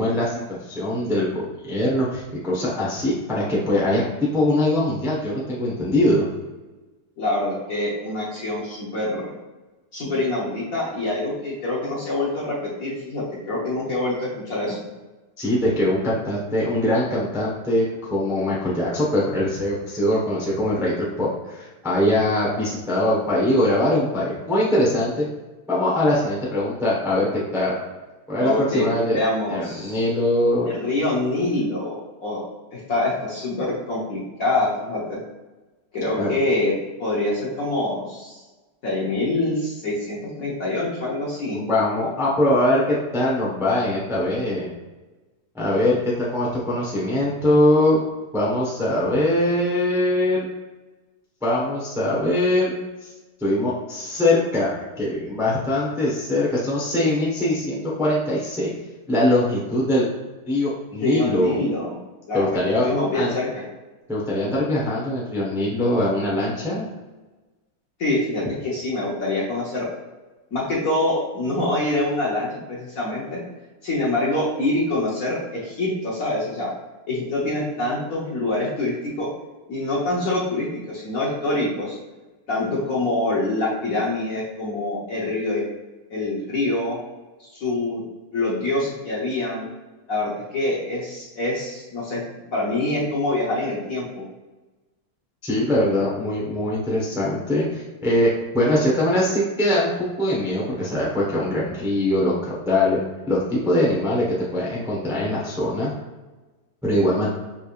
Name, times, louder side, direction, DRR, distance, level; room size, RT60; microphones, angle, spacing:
voice 1, 0.0-6.3 15.4-25.3 25.7-27.8 28.3-29.2 29.5-30.7 36.2-36.3 41.5-44.7 45.5-48.0 48.3-50.4 51.4-52.7 53.0-53.1 53.4-58.7 59.1-60.1 60.5-61.6 62.3-62.9 63.1-63.3 64.1-66.9 95.4-99.9 100.2-103.0 103.3-105.9 106.8-107.3, left 1 dB, 5° right, -6 dB, 0.6 m, -22 dB
voice 2, 7.2-9.3 9.9-14.8 28.4-30.0 30.6-32.4 32.7-35.2 35.9-38.4 38.8-41.6 61.0-62.0 62.3-62.5 62.8-63.5 68.0-69.9 70.5-73.4 73.8-76.7 77.1-79.3 79.7-82.0 82.5-85.7 86.1-87.0 87.5-88.0 88.3-89.7 90.1-92.2 92.5-94.3, left 2 dB, 50° left, -5 dB, 1.1 m, -25 dB
5.5 x 3.4 x 2.5 m, 1.2 s
omnidirectional pair, 2.3 m